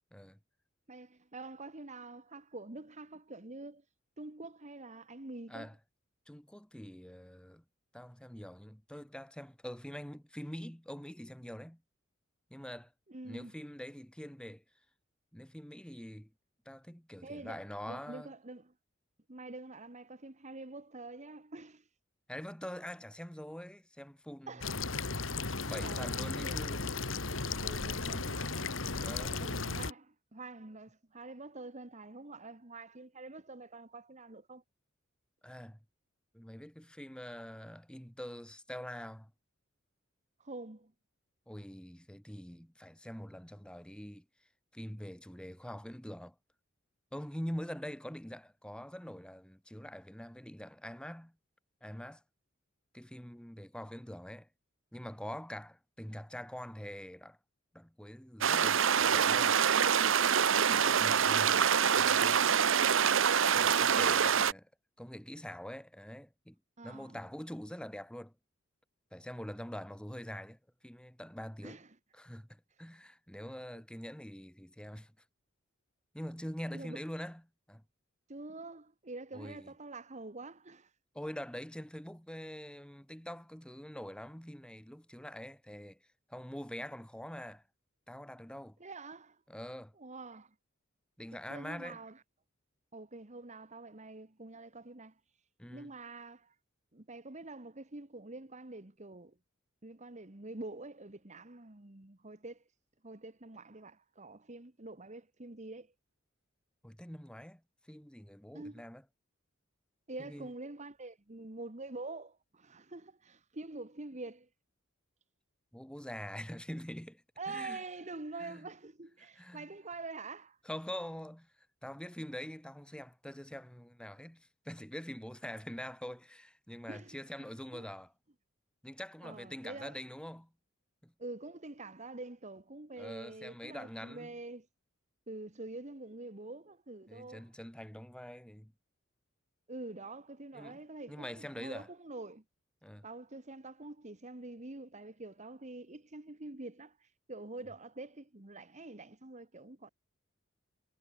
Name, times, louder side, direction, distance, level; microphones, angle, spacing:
voice 1, 0.9-3.8 4.2-5.7 13.1-13.5 17.2-17.6 17.9-18.7 19.3-21.8 24.5-24.8 25.3-26.1 26.4-26.6 27.6-28.8 29.3-34.6 40.4-40.9 63.9-64.5 66.8-67.2 71.6-71.9 76.7-77.0 78.3-80.9 88.8-89.4 90.0-90.5 91.5-92.2 92.9-95.1 95.7-96.5 96.9-99.3 99.8-102.6 103.0-105.9 108.5-108.8 110.1-114.5 117.4-120.6 126.9-127.2 127.7-127.9 129.2-130.0 131.2-134.7 135.3-137.4 139.7-142.4 143.0-149.9, right 2 dB, 35° right, 1.7 m, -46 dB
voice 2, 6.3-7.6 7.9-11.8 12.5-12.9 13.2-14.6 15.3-16.3 16.7-18.3 22.3-24.9 25.7-27.0 29.0-29.4 35.4-35.8 36.3-39.3 41.5-44.2 44.7-46.4 47.1-51.3 51.8-52.2 52.9-54.5 54.9-57.4 57.7-59.6 60.7-62.6 63.5-64.7 65.0-66.6 66.8-68.3 69.1-71.8 72.1-75.1 76.1-77.4 77.7-77.8 79.3-79.7 81.1-86.0 86.3-87.6 88.1-88.8 89.5-90.0 91.2-92.0 95.6-95.9 106.8-107.6 107.9-109.0 110.2-110.5 115.7-117.2 117.5-117.8 118.4-118.7 119.4-119.7 120.6-121.5 121.8-128.1 128.8-130.5 131.0-131.1 133.0-134.3 137.1-138.7 140.5-140.8 141.1-141.9 142.8-143.0, equal, 5° left, 2.3 m, -45 dB
sound 1, 24.6-29.9, left 4 dB, 65° left, 2.5 m, -35 dB
sound 2, 58.4-64.5, right 7 dB, 65° right, 0.9 m, -26 dB
head